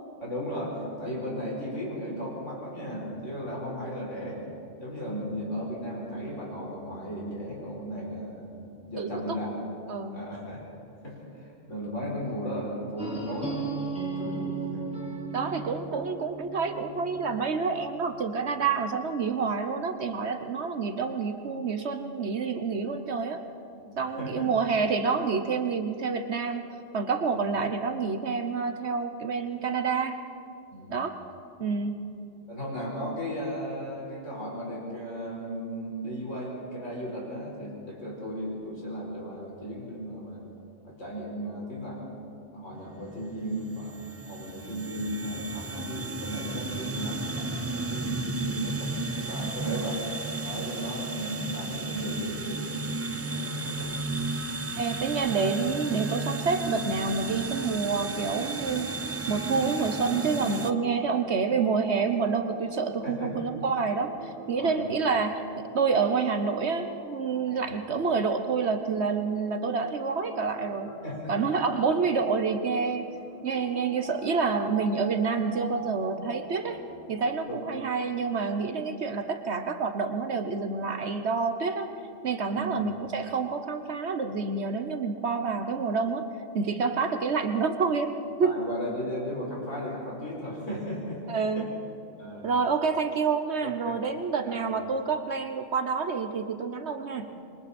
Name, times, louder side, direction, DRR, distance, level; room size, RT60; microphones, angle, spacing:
voice 1, 0.2-4.4 4.8-9.5 10.1-10.7 11.0-13.7 14.2-15.0 24.2-24.5 27.3-27.4 30.7-31.0 32.5-40.4 40.8-42.0 42.5-50.0 50.4-53.9 60.6-60.7 61.0-61.1 63.0-63.4 64.5-64.8 67.5-67.6 71.0-71.4 77.5-77.6 82.5-82.8 88.4-91.3 91.6-91.7 92.2-92.5 93.6-94.0 94.4-94.7, equal, 80° left, -3 dB, 5.1 m, -35 dB
voice 2, 9.9-10.2 15.3-23.4 24.0-30.2 30.9-31.1 31.6-32.0 49.6-49.8 54.8-58.9 59.3-65.5 65.7-70.9 71.3-73.1 73.4-76.8 77.1-81.9 82.2-86.3 86.5-88.6 91.3-91.7 92.4-97.3, right 5 dB, 65° right, 7 dB, 1.2 m, -28 dB
sound 1, 13.0-18.7, right 4 dB, 5° right, 3.2 m, -36 dB
sound 2, 42.7-60.7, right 2 dB, 20° right, 0.3 m, -34 dB
sound 3, 59.1-77.4, right 3 dB, 30° left, 1.8 m, -47 dB
27.0 x 23.0 x 4.3 m, 2.6 s
omnidirectional pair, 1.3 m